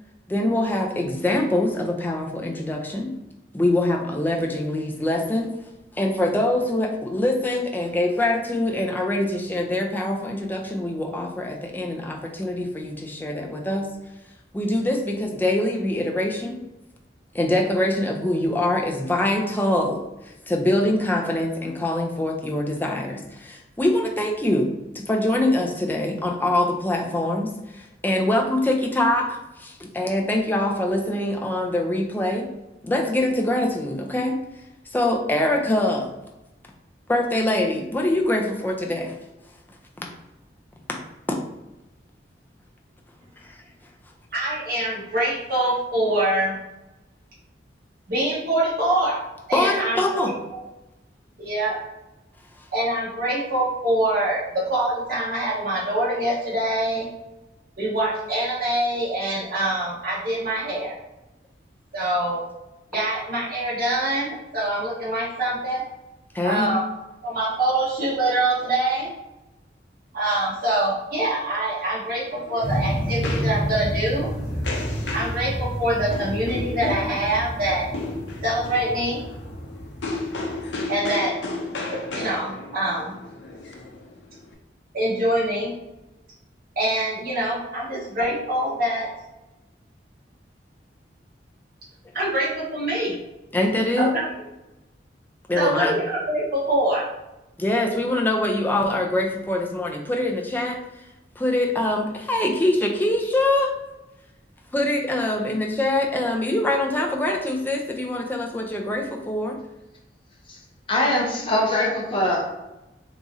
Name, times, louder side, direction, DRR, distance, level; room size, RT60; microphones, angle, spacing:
voice 1, 0.3-3.1 3.5-5.5 5.9-13.9 14.5-16.6 17.3-32.5 32.8-34.4 34.9-36.1 37.1-39.1 40.0-40.1 40.9-41.0 41.3-41.4 43.4-43.6 49.5-50.3 66.3-66.8 93.5-94.1 95.5-96.0 97.6-100.8 101.4-103.7 104.7-109.6, left 1 dB, 10° left, 1 dB, 0.4 m, -24 dB
voice 2, 44.3-46.6 48.1-50.6 51.4-51.8 52.7-57.1 57.8-60.9 61.9-62.4 62.9-65.8 66.4-66.8 67.2-69.1 70.1-74.3 75.1-77.9 78.4-79.2 80.9-81.4 81.9-83.1 84.9-85.7 86.7-89.1 92.1-93.2 94.0-94.3 95.6-97.0, right 1 dB, 55° right, -8 dB, 1.3 m, -24 dB
sound 1, 72.1-84.5, left 3 dB, 85° left, 0.6 m, -34 dB
sound 2, 72.6-81.0, equal, 70° left, 1.1 m, -30 dB
voice 3, 110.9-112.5, left 1 dB, 30° left, -2 dB, 0.8 m, -22 dB
3.6 x 3.0 x 2.6 m, 0.96 s
head